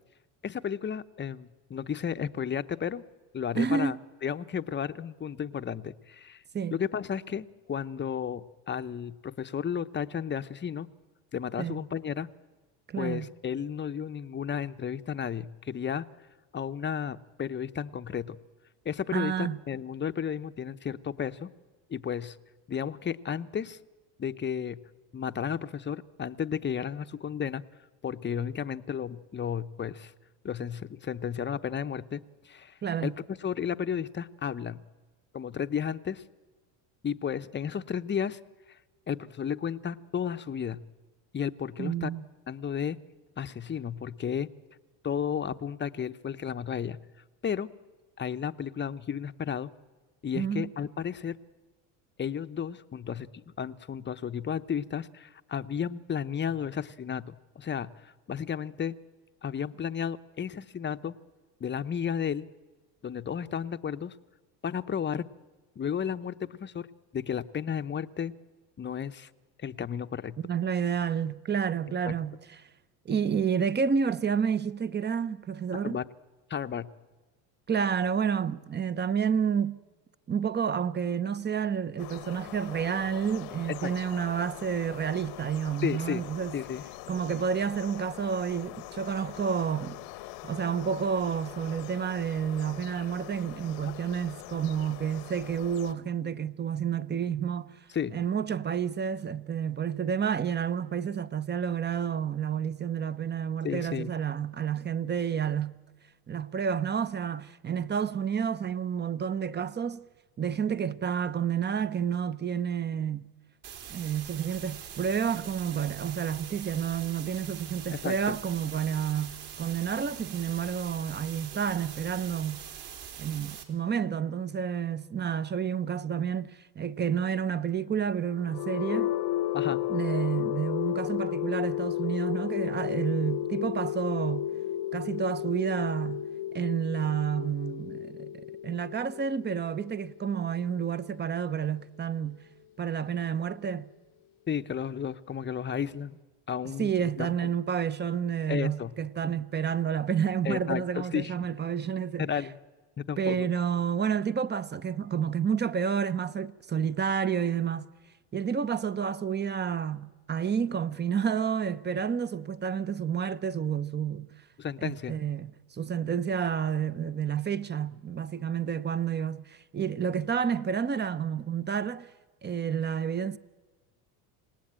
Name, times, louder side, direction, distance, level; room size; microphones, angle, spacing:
voice 1, 0.4-3.0 3.3-4.0 4.2-6.4 6.7-10.9 11.3-12.3 13.0-16.0 16.5-18.4 18.8-21.5 21.9-22.4 22.7-23.8 24.2-24.8 25.1-27.6 28.0-30.1 30.4-34.8 35.3-36.2 37.0-38.4 39.1-40.8 41.3-42.1 42.5-43.0 43.4-44.5 45.0-47.0 47.4-47.7 48.2-49.7 50.2-51.4 52.2-57.9 58.3-58.9 59.4-61.2 61.6-62.5 63.0-64.1 64.6-65.2 65.8-66.9 67.1-68.3 68.8-69.3 69.6-70.3 72.1-72.2 75.8-76.0 76.5-76.9 83.8-83.9 85.8-86.2 86.5-86.8 93.8-93.9 97.9-98.2 103.6-104.1 117.9-118.3 129.5-129.8 144.5-146.2 146.5-147.5 148.5-148.9 150.4-151.3 152.2-152.6 153.0-153.5 164.6-165.2, left 8 dB, 25° left, 0.9 m, -33 dB
voice 2, 3.6-4.0 6.5-6.7 11.6-11.8 12.9-13.3 19.1-19.6 32.8-33.2 41.8-42.3 50.3-50.7 70.4-72.6 73.0-76.0 77.7-79.8 80.3-86.6 87.1-90.0 90.4-97.7 98.1-105.8 106.3-110.0 110.4-113.2 113.9-122.6 123.2-129.1 129.9-134.5 134.9-136.2 136.5-142.4 142.8-143.9 146.6-152.3 153.2-157.9 158.3-164.3 164.8-172.1 172.4-173.4, right 7 dB, 20° right, 0.9 m, -30 dB
sound 1, 82.0-95.9, left 17 dB, 70° left, 1.2 m, -44 dB
sound 2, 113.6-123.6, right 9 dB, 55° right, 4.2 m, -43 dB
sound 3, 128.4-142.3, left 13 dB, 50° left, 0.8 m, -33 dB
27.0 x 18.5 x 8.9 m
supercardioid pair, 105°, 48 cm